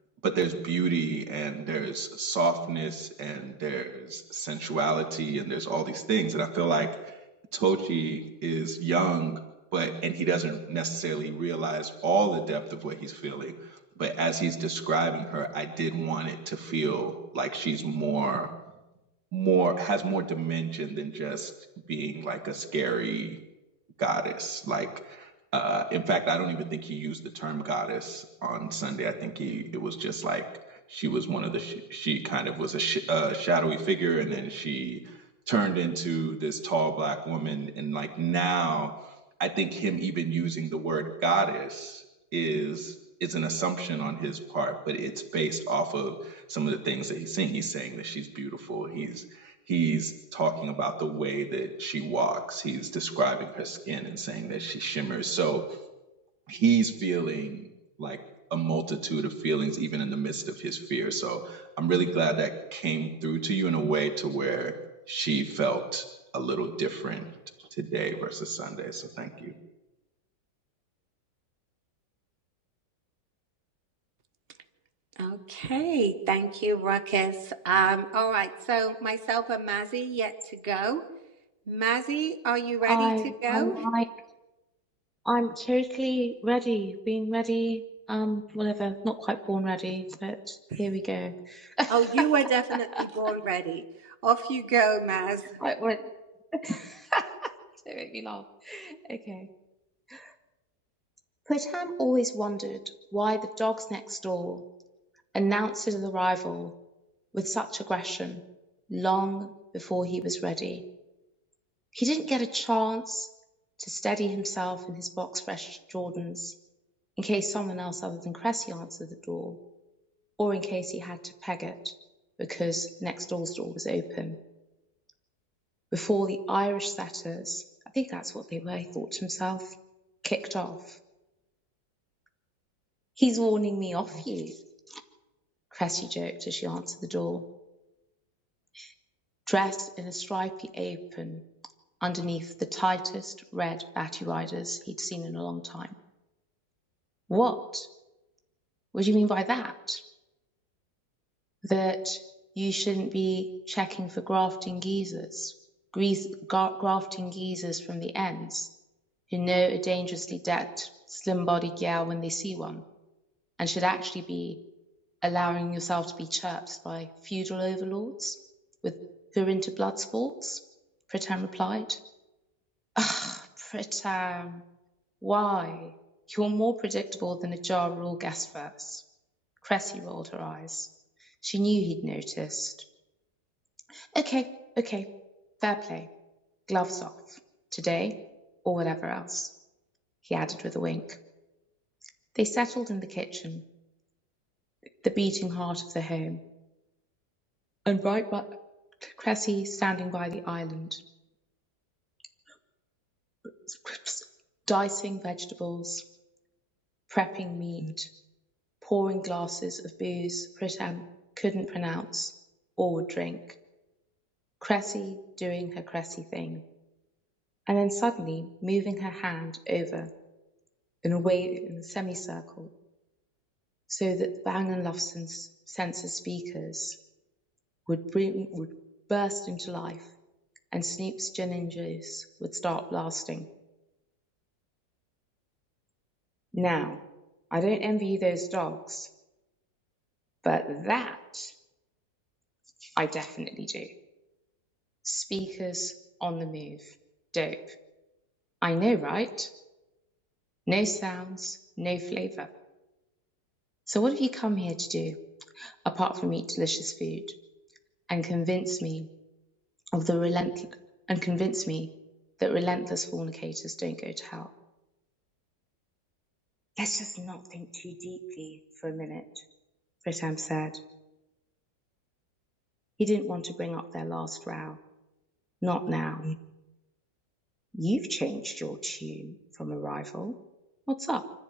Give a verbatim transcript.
but there's beauty and there's softness and there's sensuality and there's all these things. And I feel like Tochi is young, but and he doesn't necessarily realize all the depth of what he's feeling. But as he's describing her, I did want it to feel like she's more, more has more dimension than just being like a scary goddess. Like, uh, in fact, I don't even think he used the term goddess on Sunday. I think he it was just like she was one of the sh- she kind of was a sh- uh, shadowy figure, and then she turned into this tall black woman. And like now, I think him even using the word goddess is is an assumption on his part, but it's based off of some of the things that he's saying. He's saying that she's beautiful. He's he's talking about the way that she walks. He's describing her skin and saying that she shimmers. So he's feeling like a multitude of feelings, even in the midst of his fear. So I'm really glad that came through to you in a way to where she felt a little different today versus Sunday. So thank you. Okay, thank you, Ruckus. Um, all right, so myself and Mazzy yet to go. Mazzy, are you ready I, to go? I'm, like, I'm totally ready, been ready, um, whatever, not quite born ready, but here we go. Oh, you were definitely born ready. Off you go, Maz. Right, what? Don't make me laugh. Okay. Pritam always wondered why the dogs next door announced his arrival with such aggression long before he was ready. He didn't get a chance to steady himself in his box fresh Jordans in case someone else other than Cressy answered the door, or in case he had to peg it because next door's door was open. Before the Irish setters, I think that's what they were, he thought to himself, kicked off. He's warning me off you, Cressy joked as she answered the door. Dressed in a stripy apron underneath the tightest red batty riders he'd seen in a long time. What? What do you mean by that? That you shouldn't be checking for grafting geezers, grease, gar, grafting geezers from the ends who know a dangerously decked, slim-bodied gal when they see one, and should actually be allowing yourself to be chirped by feudal overlords with who are into blood sports? Pritam replied. Ugh, Pritam, why? You're more predictable than a Ja Rule guest verse. Cressy rolled her eyes. She knew he'd noticed. Okay, okay, fair play. Gloves off. Today, or whatever else, he added with a wink. They settled in the kitchen, the beating heart of the home, and right by Cressy standing by the island, dicing vegetables, prepping meat, pouring glasses of booze Pritam couldn't pronounce or would drink. Cressy doing her Cressy thing, and then suddenly moving her hand over in a way in a semicircle, so that the Bang and Olufsen's sensor speakers would bring, would burst into life, and Snoop's gin and juice would start blasting. Now, I don't envy you those dogs, but that I definitely do. Speakers on the move. Dope. I know, right? No sounds, no flavour. So what have you come here to do, apart from eat delicious food, and convince me of the relent and convince me that relentless fornicators don't go to hell? Let's just not think too deeply for a minute, Pritam said. He didn't want to bring up their last row. Not now. You've changed your tune from arrival. What's up?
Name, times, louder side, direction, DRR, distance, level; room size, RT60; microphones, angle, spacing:
voice 1, 0.2-7.2 7.5-9.4 9.7-18.5 19.3-21.5 21.9-23.4 24.0-42.0 42.3-43.0 43.2-55.8 56.5-57.7 58.0-58.2 58.5-64.7 65.1-66.1 66.3-67.3 67.7-69.5, right 4 dB, 70° right, 5 dB, 2.8 m, -29 dB
voice 2, 75.2-81.0 81.7-83.1 83.4-83.7 90.7-90.8 91.9-93.8 94.2-95.6, right 6 dB, 35° right, 10 dB, 1.4 m, -27 dB
voice 3, 82.9-84.0 85.2-87.8 88.1-92.3 93.0-93.1 95.6-96.1 96.5-97.5 97.9-99.5 100.1-100.3 101.5-102.8 103.1-104.6 105.3-106.7 107.3-108.4 108.9-110.8 111.9-113.3 113.8-116.5 117.2-119.6 120.4-121.9 122.4-124.4 125.9-127.6 127.9-129.7 130.2-131.0 133.2-134.6 134.9-135.0 135.7-137.4 138.7-138.9 139.5-141.4 142.0-145.9 147.3-147.9 148.9-150.0 151.6-152.2 152.6-155.5 155.9-158.7 159.3-162.8 163.6-164.6 165.2-168.3 168.8-169.0 169.3-170.6 171.1-172.0 173.0-174.6 175.2-175.9 176.3-179.0 179.6-180.9 181.4-182.7 183.9-185.1 185.6-186.1 186.7-187.4 187.7-188.2 188.6-189.5 190.2-191.2 192.3-193.6 195.0-196.4 197.9-198.5 199.0-201.0 203.7-204.2 204.7-206.0 207.1-208.1 208.8-211.0 211.4-212.3 212.8-213.4 214.6-216.6 217.7-220.1 221.0-222.7 223.9-227.0 227.9-228.7 229.1-230.0 230.7-233.4 236.5-237.0 237.5-239.1 240.4-241.5 242.8-243.9 245.0-245.9 246.2-246.9 247.3-247.6 248.6-249.5 250.7-252.5 253.9-255.2 255.6-257.2 258.1-259.1 259.9-260.7 261.1-261.9 262.4-264.5 266.8-269.2 270.0-270.8 273.0-274.8 275.6-276.4 277.7-280.3 280.9-281.2, right 1 dB, ahead, 5 dB, 2.0 m, -30 dB
25.0 x 15.5 x 9.1 m, 0.99 s
omnidirectional pair, 2.0 m